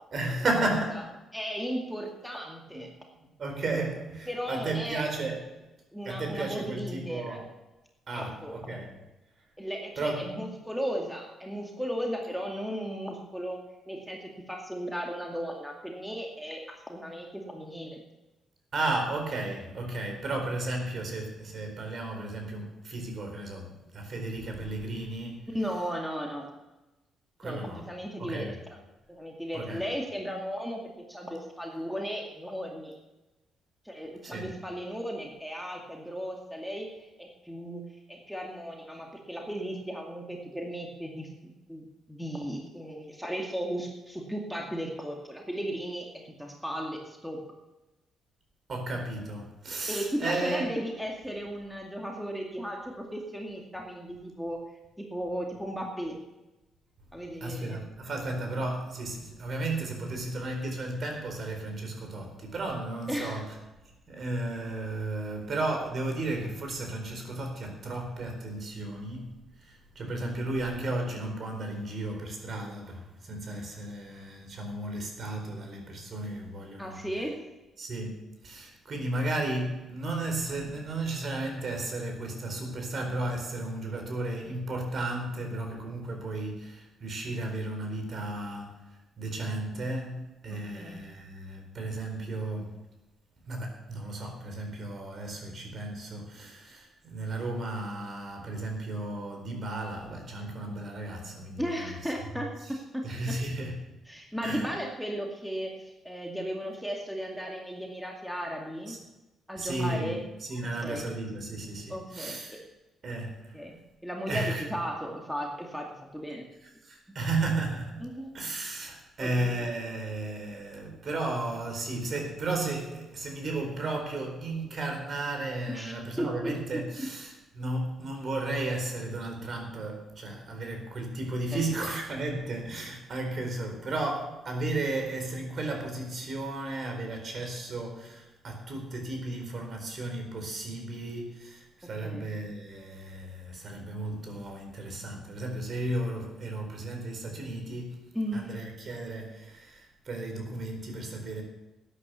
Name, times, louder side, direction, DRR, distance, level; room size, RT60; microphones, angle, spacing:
voice 1, 0.1-0.9 2.7-2.8 3.4-5.6 6.0-7.5 8.1-8.9 10.0-10.4 18.7-25.5 27.4-27.9 28.2-28.5 29.5-29.9 34.2-34.5 48.7-50.7 57.4-63.6 64.1-77.0 77.8-92.8 93.5-103.8 104.4-104.7 108.9-109.0 109.6-112.6 113.0-113.6 114.3-114.7 116.6-118.1 118.3-151.4, right 2 dB, 50° right, 3 dB, 4.4 m, -34 dB
voice 2, 1.3-2.9 4.3-5.0 5.9-7.4 8.1-8.5 9.6-13.6 13.9-18.0 25.5-26.5 27.4-28.5 29.1-30.8 31.1-32.9 33.8-36.9 37.2-37.8 38.1-47.4 49.9-54.6 55.0-56.2 57.1-57.8 63.1-63.4 76.8-77.4 90.5-91.0 101.6-103.1 104.1-109.0 109.5-110.2 110.8-111.1 111.9-112.6 113.5-116.5 118.0-118.3 119.2-119.5 125.7-126.8 131.5-131.7 142.0-142.3 148.1-148.5, equal, ahead, 0 dB, 2.2 m, -36 dB
13.0 x 9.8 x 7.0 m, 1.0 s
cardioid pair, 90°, 0 cm